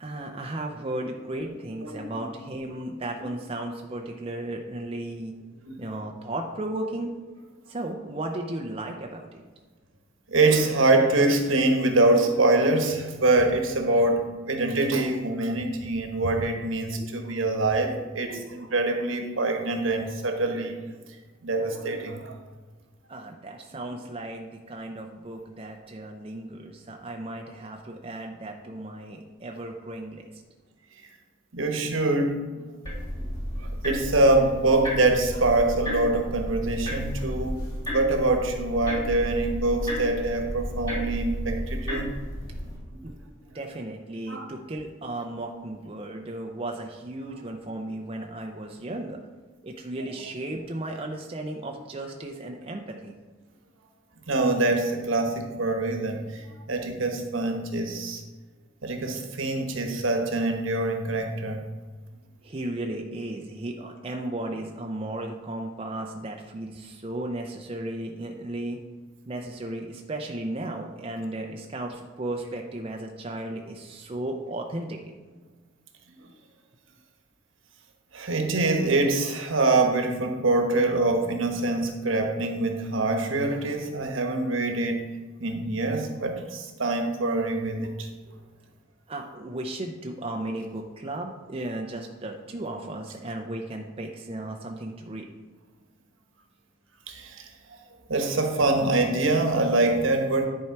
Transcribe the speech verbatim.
Uh, I have heard great things about him. That one sounds particularly, you know, thought-provoking. So, what did you like about it? It's hard to explain without spoilers, but it's about identity, humanity, and what it means to be alive. It's incredibly poignant and subtly devastating. Uh, that sounds like the kind of book that uh, lingers. I might have to add that to my ever-growing list. You should. It's a book that sparks a lot of conversation too. What about you? Are there any books that have profoundly impacted you? Definitely, To Kill a Mockingbird uh, was a huge one for me when I was younger. It really shaped my understanding of justice and empathy. No, that's a classic for a reason. Atticus Finch is Atticus Finch is such an enduring character. He really is. He uh, embodies a moral compass that feels so necessarily necessary, especially now. And uh, Scout's perspective as a child is so authentic. It is. It's a beautiful portrayal of innocence grappling with harsh realities. I haven't read it in years, but it's time for a revisit. Uh, we should do a mini book club, uh, just the two of us, and we can pick uh, something to read. That's a fun idea. I like that. What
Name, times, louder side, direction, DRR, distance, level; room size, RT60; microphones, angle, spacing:
voice 1, 0.0-5.3 5.8-7.1 7.7-9.4 17.0-17.1 18.2-18.5 23.1-30.4 43.0-43.1 43.5-49.2 49.6-53.1 62.4-68.8 69.3-75.0 89.1-95.3, right 1 dB, 30° right, 2 dB, 0.5 m, -35 dB
voice 2, 1.8-2.2 2.6-2.7 5.6-5.8 10.3-20.8 21.4-22.4 31.5-32.7 33.1-33.2 33.6-37.6 37.9-42.1 42.9-43.0 44.3-44.5 50.0-50.1 54.3-58.2 58.8-61.6 78.1-85.0 85.4-88.1 97.1-97.5 98.1-100.5, right 2 dB, 70° right, 4 dB, 1.2 m, -24 dB
sound 1, 32.8-42.8, equal, 20° left, 2.4 m, -33 dB
10.5 x 4.6 x 4.6 m, 1.3 s
head